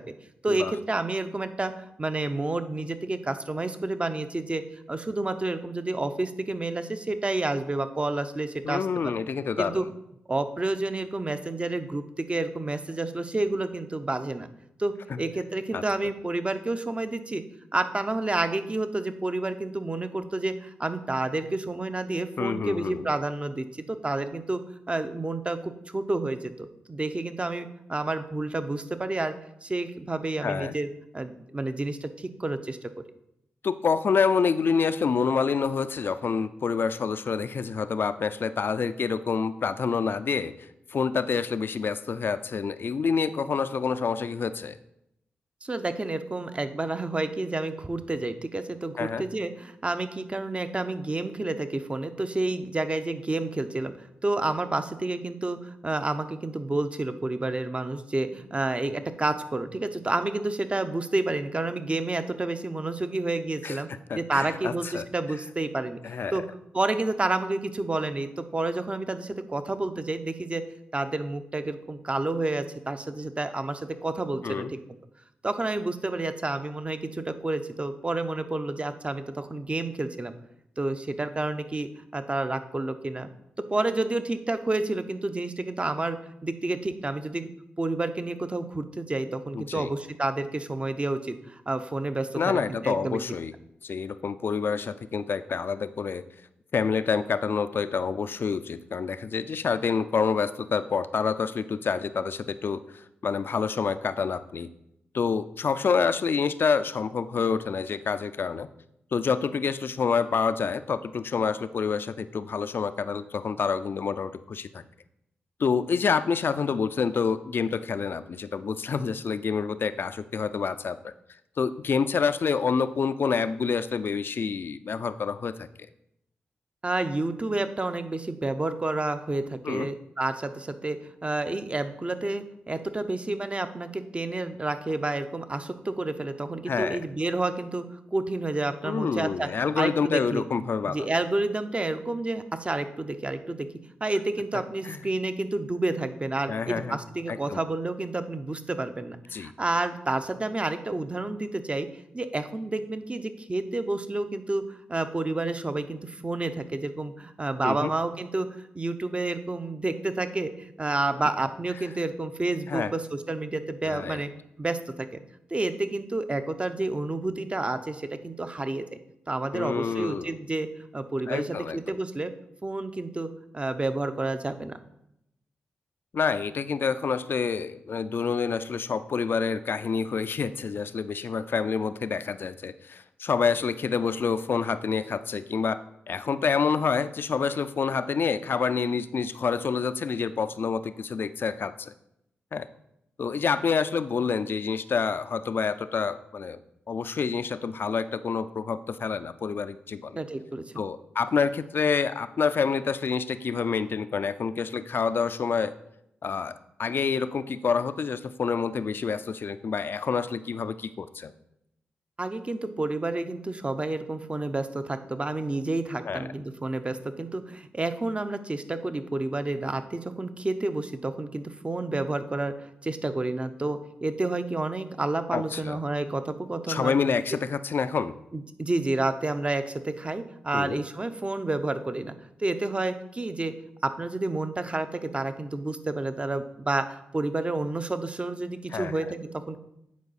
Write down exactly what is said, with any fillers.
তো বাহ! এক্ষেত্রে আমি এরকম একটা মানে মোড নিজে থেকে কাস্টমাইজ করে বানিয়েছি যে আ শুধুমাত্র এরকম যদি অফিস থেকে মেইল আসে সেটাই আসবে বা কল আসলে সেটা আসতে হুম, পারে। এটা কিন্তু কিন্তু দারুণ। অপ্রয়োজনীয় এরকম মেসেঞ্জারের গ্রুপ থেকে এরকম মেসেজ আসলো সেগুলো কিন্তু বাজে না। তো এক্ষেত্রে কিন্তু আচ্ছা। আমি পরিবারকেও সময় দিচ্ছি। আর তা না হলে আগে কি হতো যে পরিবার কিন্তু মনে করত যে আমি তাদেরকে সময় না দিয়ে হুম, ফোনকে হুম, বেশি হুম। প্রাধান্য দিচ্ছি। তো তাদের কিন্তু আ মনটা খুব ছোট হয়ে যেত। তো দেখে কিন্তু আমি আমার ভুলটা বুঝতে পারি আর সেইভাবেই আমি হ্যাঁ। নিজের আ মানে জিনিসটা ঠিক করার চেষ্টা করি। তো কখনো এমন এগুলি নিয়ে আসলে মনোমালিন্য হয়েছে যখন পরিবারের সদস্যরা দেখেছে হয়তোবা আপনি আসলে তাদেরকে এরকম প্রাধান্য না দিয়ে ফোনটাতে আসলে বেশি ব্যস্ত হয়ে আছেন। এগুলি নিয়ে কখনো আসলে কোনো সমস্যা কি হয়েছে? আসলে দেখেন এরকম একবার হয় কি যে আমি ঘুরতে যাই। ঠিক আছে? তো হ্যাঁ, হ্যাঁ। ঘুরতে যেয়ে আমি কি কারণে একটা আমি গেম খেলে থাকি ফোনে। তো সেই জায়গায় যেয়ে গেম খেলছিলাম। তো আমার পাশে থেকে কিন্তু আ আমাকে কিন্তু বলছিল পরিবারের মানুষ যে আ এই একটা কাজ করো। ঠিক আছে? তো আমি কিন্তু সেটা বুঝতেই পারিনি। কারণ আমি গেমে এতটা বেশি মনোযোগী হয়ে গিয়েছিলাম যে তারা কি বলছে আচ্ছা। সেটা বুঝতেই পারিনি। তো হ্যাঁ। পরে কিন্তু তারা আমাকে কিছু বলেনি। তো পরে যখন আমি তাদের সাথে কথা বলতে যাই দেখি যে তাদের মুখটা কিরকম কালো হয়ে আছে। তার সাথে, সাথে আমার সাথে কথা বলছে হুম। না ঠিকমতো। তখন আমি বুঝতে পারি আচ্ছা আমি মনে হয় কিছুটা করেছি। তো পরে মনে পড়ল যে আচ্ছা আমি তো তখন গেম খেলছিলাম। তো সেটার কারণে কি আ তারা রাগ করল কিনা? তো পরে যদিও ঠিকঠাক হয়েছিল কিন্তু জিনিসটা কিন্তু আমার দিক থেকে ঠিক না। আমি যদি পরিবারকে নিয়ে কোথাও ঘুরতে যাই তখন কিন্তু জি। অবশ্যই তাদেরকে সময় দেওয়া উচিত। আ ফোনে ব্যস্ত না, থাকা না, এটা কিন্তু তো একদমই ঠিক অবশ্যই। না। যে এরকম পরিবারের সাথে কিন্তু একটা আলাদা করে ফ্যামিলি টাইম কাটানো তো এটা অবশ্যই উচিত। কারণ দেখা যায় যে সারাদিন কর্মব্যস্ততার পর তারা তো আসলে একটু চায় যে তাদের সাথে একটু মানে ভালো সময় কাটান আপনি। তো সবসময় আসলে এই জিনিসটা সম্ভব হয়ে ওঠে না এই যে কাজের কারণে। তো যতটুকু আসলে সময় পাওয়া যায় ততটুকু সময় আসলে পরিবারের সাথে একটু ভালো সময় কাটালে তখন তারাও কিন্তু মোটামুটি খুশি থাকে। তো এই যে আপনি সাধারণত বলছিলেন তো গেম তো খেলেন আপনি। যেটা বুঝলাম যে আসলে গেমের প্রতি একটা আসক্তি হয়তোবা আছে আপনার। তো গেম ছাড়া আসলে অন্য কোন, কোন অ্যাপগুলি আসলে বেশি ব্যবহার করা হয়ে থাকে? আ YouTube অ্যাপটা অনেক বেশি ব্যবহার করা হয়ে থাকে। হুম। তার সাথে, সাথে আ এই অ্যাপগুলাতে এতটা বেশি মানে আপনাকে টেনে রাখে বা এরকম আসক্ত করে ফেলে, তখন কিন্তু হ্যাঁ। এই যে বের হওয়া কিন্তু কঠিন হয়ে যায়। আপনার মনে হুম, হচ্ছে আচ্ছা আরেকটু অ্যালগরিদমটা দেখি। ঐরকম ভাবে যে বানানো। অ্যালগরিদমটা এরকম যে আচ্ছা আরেকটু দেখি, আরেকটু দেখি। আর এতে কিন্তু আপনি স্ক্রিনে কিন্তু ডুবে থাকবেন। আর হ্যাঁ, এই হ্যাঁ, যে হ্যাঁ। পাশ থেকে একদম। কথা বললেও কিন্তু আপনি বুঝতে পারবেন না। জি। আর তার সাথে আমি আরেকটা উদাহরণ দিতে চাই যে এখন দেখবেন কি যে খেতে বসলেও কিন্তু আ পরিবারের সবাই কিন্তু ফোনে থাকে। যেরকম আ হুম, হুম। বাবা-মাও কিন্তু YouTube এ এরকম দেখতে থাকে। আ বা আপনিও কিন্তু এরকম Facebook হ্যাঁ, বা সোশ্যাল মিডিয়াতে ব্যা মানে রাইট। ব্যস্ত থাকেন। তো এতে কিন্তু একতার যে অনুভূতিটা আছে সেটা কিন্তু হারিয়ে যায়। তো আমাদের অবশ্যই হুম। উচিত যে আ পরিবারের সাথে একদম, খেতে একদম। বসলে ফোন কিন্তু আ ব্যবহার করা যাবে না। না, এটা কিন্তু এখন আসলে মানে দৈনন্দিন আসলে সব পরিবারের কাহিনী হয়ে গিয়েছে যে আসলে বেশিরভাগ ফ্যামিলির মধ্যেই দেখা যায় যে সবাই আসলে খেতে বসলেও ফোন হাতে নিয়ে খাচ্ছে কিংবা এখন তো এমন হয় যে সবাই আসলে ফোন হাতে নিয়ে খাবার নিয়ে নিজ, নিজ ঘরে চলে যাচ্ছে নিজের পছন্দ মতো কিছু দেখছে আর খাচ্ছে। হ্যাঁ? তো এই যে আপনি আসলে বললেন যে এই জিনিসটা হয়তোবা এতটা মানে অবশ্যই এই জিনিসটা তো ভালো একটা কোনো প্রভাব তো ফেলে না পারিবারিক জীবনে। এটা ঠিক বলেছেন। তো আপনার ক্ষেত্রে আপনার ফ্যামিলিতে আসলে জিনিসটা কিভাবে মেইনটেইন করেন? এখন কি আসলে খাওয়া-দাওয়ার সময় আ আগে এরকম কি করা হতো যে আসলে ফোনের মধ্যে বেশি ব্যস্ত ছিলেন কিংবা এখন আসলে কিভাবে কি করছেন? আগে কিন্তু পরিবারে কিন্তু সবাই এরকম ফোনে ব্যস্ত থাকতো বা আমি নিজেই থাকতাম হ্যাঁ, কিন্তু ফোনে ব্যস্ত। কিন্তু এখন আমরা চেষ্টা করি পরিবারে রাতে যখন খেতে বসি তখন কিন্তু ফোন ব্যবহার করার চেষ্টা করি না। তো এতে হয় কি অনেক আলাপ আচ্ছা। আলোচনা হয়, কথোপকথন সবাই হয়। মিলে একসাথে খাচ্ছেন এখন? জি, জি, রাতে আমরা একসাথে খাই। আর হুম, এই সময় ফোন ব্যবহার করি না। তো এতে হয় কি যে আপনার যদি মনটা খারাপ থাকে তারা কিন্তু বুঝতে পারে তারা বা পরিবারের অন্য সদস্যর যদি কিছু হ্যাঁ, হয়ে হ্যাঁ। থাকে তখন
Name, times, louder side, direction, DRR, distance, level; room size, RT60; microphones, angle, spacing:
voice 1, 0.4-4.6 4.9-9.1 9.6-9.9 10.3-14.5 14.8-17.4 17.7-24.6 24.9-29.3 29.6-30.9 31.1-32.9 45.6-63.9 64.1-66.0 66.3-66.4 66.7-70.6 70.9-74.8 75.4-80.3 80.8-83.3 83.7-87.5 87.8-93.2 126.8-139.5 139.8-140.5 140.9-143.7 144.0-151.9 152.1-158.5 158.7-164.3 164.6-164.8 165.1-165.2 165.5-168.8 169.3-172.3 172.6-174.8 200.2-200.8 212.2-222.5 222.8-226.9 228.3-232.1 232.4-233.5 233.8-239.6, right 2 dB, 30° right, 10 dB, 0.7 m, -30 dB
voice 2, 8.6-9.8 15.1-15.2 15.7-15.8 22.4-23.1 30.4-30.8 33.6-44.8 49.0-49.2 63.6-63.8 64.1-65.0 66.0-66.4 74.4-74.7 89.5-89.9 92.3-93.5 93.8-96.2 96.7-104.7 105.1-108.7 109.1-114.8 115.6-121.1 121.6-125.7 129.6-129.9 136.7-137.0 138.8-141.1 144.8-145.0 146.5-147.0 147.3-147.6 149.3-149.5 157.6-157.9 162.7-162.9 163.8-164.2 169.5-170.4 171.3-171.8 176.1-185.8 186.1-191.9 192.5-192.7 193.2-196.6 196.9-200.2 200.8-205.7 206.2-206.5 206.8-211.3 216.0-216.3 225.3-225.8 226.7-228.1 230.5-230.8 238.7-238.9, left 5 dB, 60° left, 12 dB, 0.4 m, -27 dB
9.5 x 4.6 x 4.1 m, 0.80 s
supercardioid pair, 45°, 4 cm